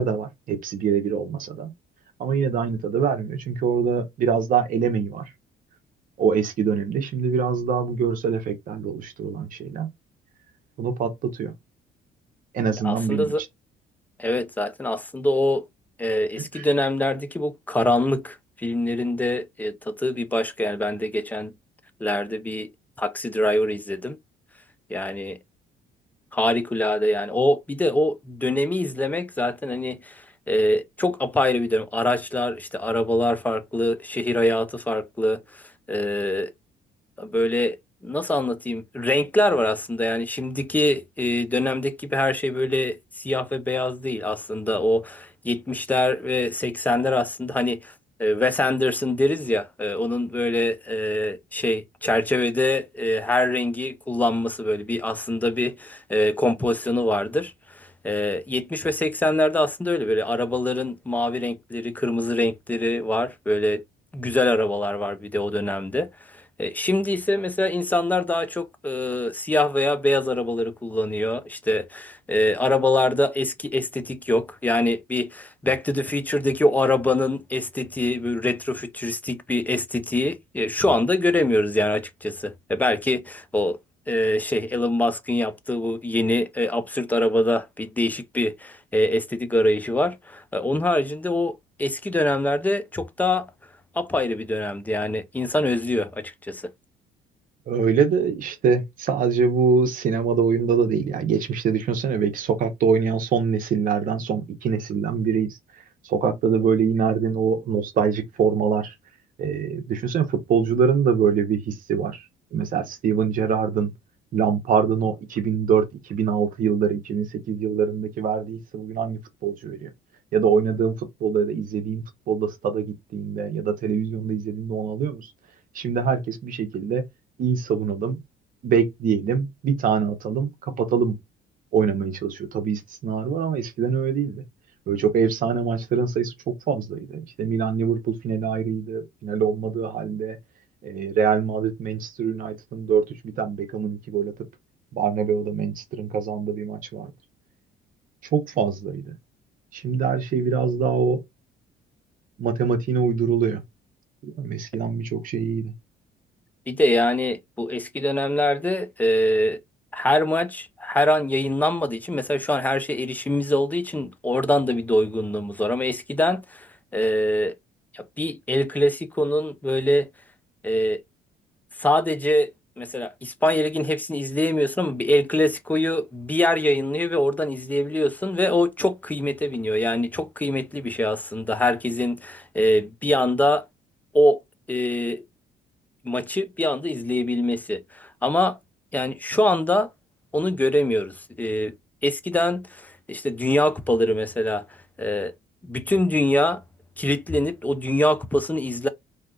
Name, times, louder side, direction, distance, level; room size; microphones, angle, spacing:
voice 1, 0.0-1.7 2.2-5.3 6.2-9.9 10.8-11.5 12.5-13.3 16.4-16.6 97.7-105.6 106.0-108.9 109.4-112.2 112.5-113.9 114.3-119.9 120.3-125.3 125.7-127.0 127.4-128.2 128.6-131.2 131.7-134.4 134.9-140.4 140.8-144.3 144.9-147.1 148.3-149.1 149.7-151.2 152.4-153.6 154.2-155.7, right 6 dB, 55° right, 0.8 m, -24 dB
voice 2, 12.8-13.4 14.2-15.6 16.0-21.5 22.0-22.7 23.0-24.2 24.9-25.4 26.3-36.5 37.2-37.8 38.0-47.9 48.2-63.8 64.1-83.8 84.1-91.5 91.8-93.5 94.0-96.7 156.7-159.6 159.9-167.5 167.9-170.1 170.6-171.0 171.8-172.5 172.8-183.6 184.1-184.4 184.7-185.2 186.0-188.6 188.9-189.9 190.3-191.7 192.0-194.6 195.0-195.3 195.7-196.6 197.0-198.9, left 1 dB, 10° left, 0.5 m, -24 dB
2.8 x 2.3 x 3.6 m
cardioid pair, 110°, 17 cm